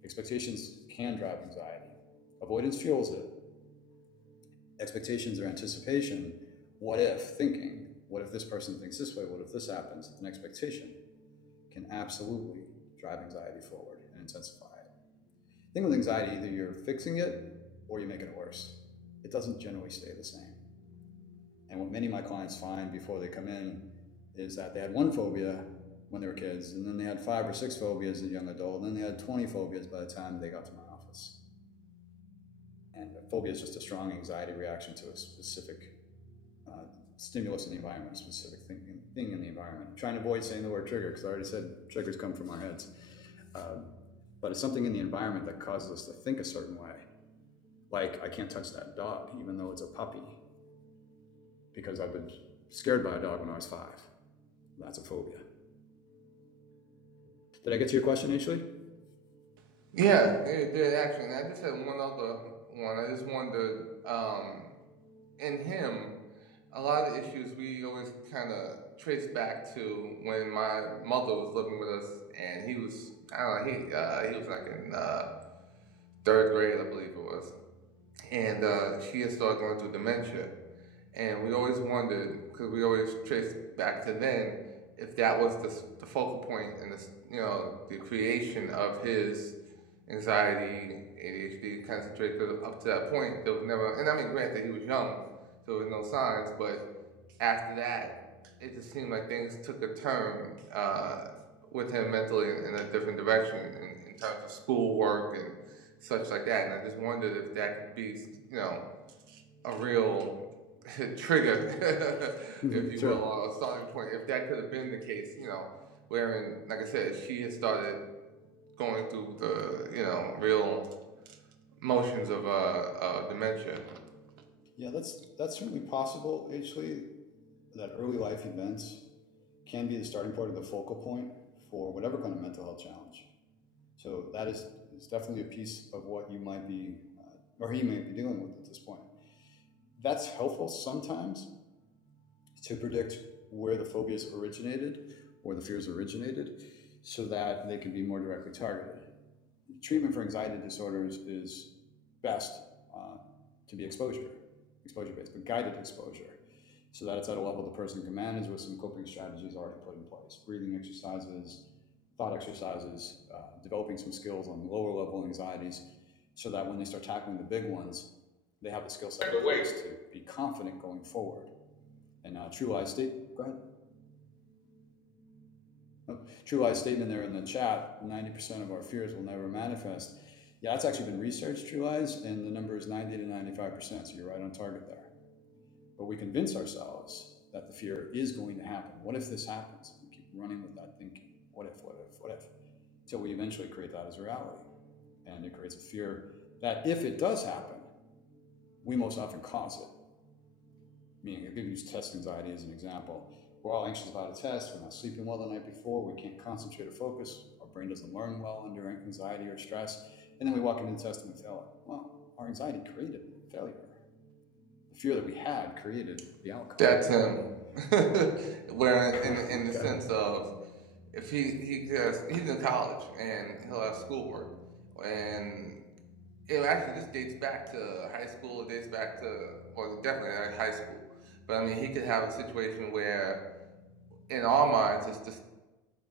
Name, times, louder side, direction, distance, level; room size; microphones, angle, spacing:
voice 1, 0.0-1.9 2.4-3.3 4.8-6.4 6.8-7.8 8.1-10.9 11.7-12.7 13.0-14.9 15.7-17.4 17.9-18.7 19.2-20.5 21.7-23.8 24.3-25.7 26.1-31.4 32.9-35.9 36.7-36.9 37.2-43.9 44.4-47.0 47.9-50.3 51.7-52.4 52.7-54.1 54.8-55.4 57.6-58.7 112.6-113.3 124.8-127.1 127.7-129.0 129.7-131.4 131.7-133.2 134.0-139.1 140.0-141.5 142.6-143.3 143.5-149.1 149.7-151.7 152.2-152.6 152.9-153.2 153.7-154.4 154.8-156.4 156.9-161.6 162.2-165.8 166.4-168.1 168.6-169.2 170.1-171.4 172.2-173.6 176.1-185.1 186.0-189.9 190.3-191.1 191.5-192.4 193.1-194.7 195.3-196.2 196.6-197.8 198.8-199.9 201.2-203.2 203.6-212.1 212.4-213.2 213.5-213.9 215.0-216.8 219.1-220.0, left 7 dB, 35° left, 0.4 m, -37 dB
voice 2, 47.1-47.7 48.5-48.7 48.9-49.4 50.6-50.9 52.7-53.4 55.6-55.8 64.9-65.1 69.2-69.4 103.6-104.0 105.3-105.5 107.4-108.0 110.3-110.4 117.6-117.7 123.8-124.1 169.2-169.6 171.8-171.9 173.8-173.9 175.0-175.6 186.9-187.0 194.4-194.7 195.4-195.5 201.8-201.9 205.9-206.1 211.0-211.2 219.9-220.0 220.4-220.7 230.1-230.2, left 3 dB, 65° left, 0.9 m, -42 dB
voice 3, 59.9-62.4 62.7-64.7 65.4-66.1 66.7-72.0 72.3-75.3 76.2-77.4 78.2-80.5 81.1-83.5 83.8-84.5 85.0-89.5 90.1-95.2 95.7-96.8 97.4-98.1 98.6-101.3 101.7-105.5 106.0-108.2 108.5-108.8 109.3-110.3 110.8-115.6 116.1-118.0 118.8-120.9 121.8-123.8 216.8-217.4 217.7-220.4 221.1-224.4 225.0-225.7 226.5-231.0 231.5-233.4 234.3-235.4, right 6 dB, 75° right, 0.5 m, -31 dB
5.1 x 2.1 x 4.5 m
hypercardioid pair, 80°, 11 cm